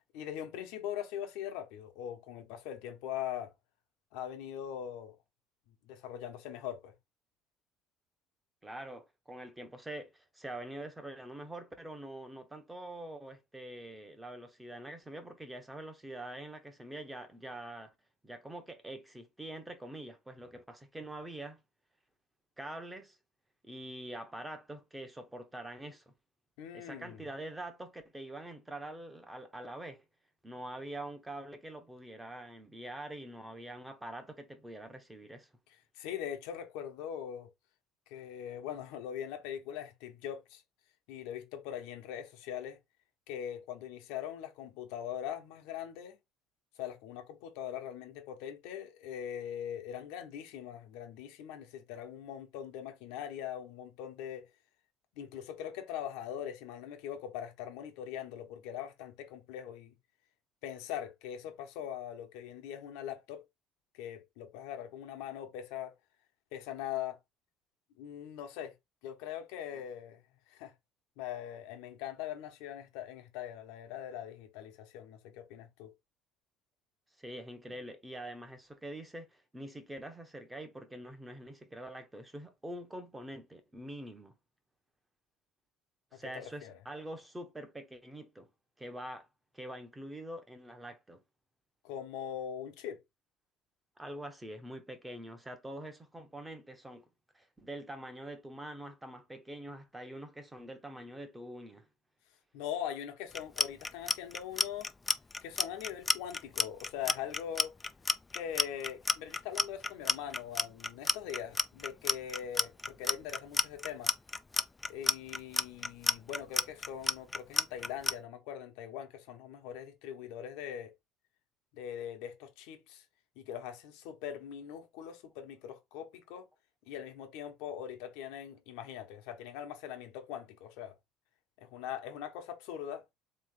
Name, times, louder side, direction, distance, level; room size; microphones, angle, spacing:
voice 1, 0.1-3.5 4.1-5.2 5.9-6.9 26.6-27.2 36.0-37.5 38.1-40.6 41.1-42.8 43.3-46.2 46.8-54.5 55.1-60.0 60.6-63.4 63.9-65.9 66.5-67.2 68.0-68.7 69.0-70.2 70.5-70.7 71.2-75.9 86.6-86.7 91.8-93.0 102.5-104.9 105.4-107.7 108.3-114.1 114.9-120.9 121.7-123.0 123.4-126.5 126.9-130.9 131.6-133.0, left 10 dB, 85° left, 1.1 m, -41 dB
voice 2, 8.6-17.9 18.2-21.6 22.6-23.2 23.6-26.1 26.7-30.0 30.4-35.5 69.7-69.8 77.2-84.3 86.1-88.5 88.8-89.3 89.5-91.2 94.0-97.0 97.3-101.9, right 1 dB, 10° right, 0.9 m, -45 dB
Clock, 103.3-118.1, left 3 dB, 15° left, 0.3 m, -30 dB
3.6 x 3.1 x 3.7 m
cardioid pair, 130°, 0 cm